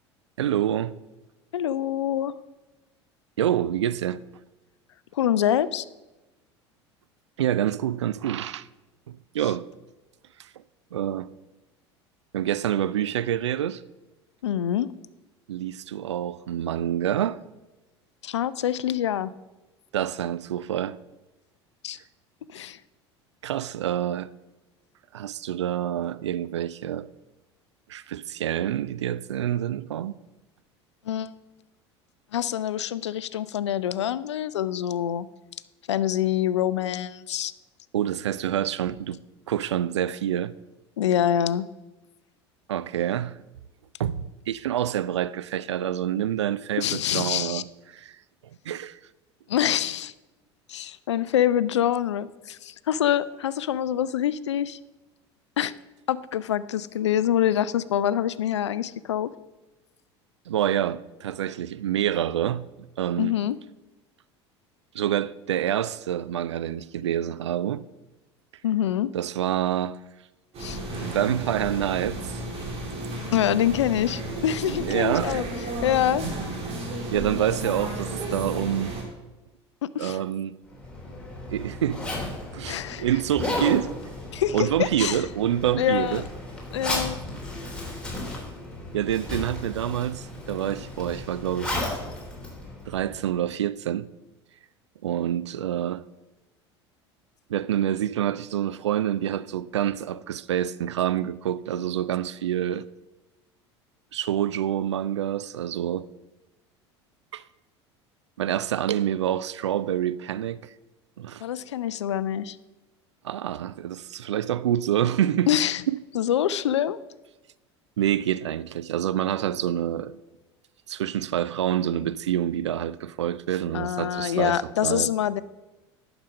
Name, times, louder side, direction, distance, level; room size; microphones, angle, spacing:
voice 1, 0.4-0.9 3.4-4.2 7.4-8.7 9.1-9.6 10.4-10.5 10.9-11.3 12.3-13.8 15.5-17.4 19.9-21.0 23.4-24.3 25.1-27.1 27.9-30.2 37.9-39.2 39.5-40.6 42.7-43.4 44.0-48.2 48.7-49.0 60.5-62.7 63.0-63.4 64.9-67.8 69.1-70.0 71.0-72.4 74.8-75.5 76.7-78.9 80.0-80.6 81.5-82.0 82.5-83.9 84.5-86.2 88.9-91.8 92.9-94.1 95.0-96.0 97.5-102.9 104.1-106.1 107.3-107.4 108.4-110.7 111.2-111.4 113.2-115.5 115.9-116.0 118.0-120.2 120.9-125.1, right 11 dB, 75° right, 0.4 m, -27 dB
voice 2, 1.5-2.3 5.1-5.8 14.4-14.9 18.2-19.3 21.8-22.0 22.5-22.8 31.1-31.4 32.3-35.3 35.9-37.5 41.0-41.7 46.8-47.6 49.5-50.1 50.7-54.8 55.6-55.7 56.1-59.3 63.2-63.6 68.6-69.1 70.6-70.8 73.3-75.5 75.8-76.3 79.8-80.2 82.7-83.1 84.3-85.2 85.7-86.2 86.7-87.2 111.4-112.6 115.5-115.8 116.1-117.0 123.7-125.4, left 10 dB, 75° left, 0.4 m, -25 dB
sound 1, 70.5-79.0, right 1 dB, 45° right, 2.9 m, -33 dB
Zipper (clothing), 80.7-93.3, left 1 dB, 5° left, 3.2 m, -34 dB
10.5 x 6.0 x 5.3 m
figure-of-eight pair, 70°, 15 cm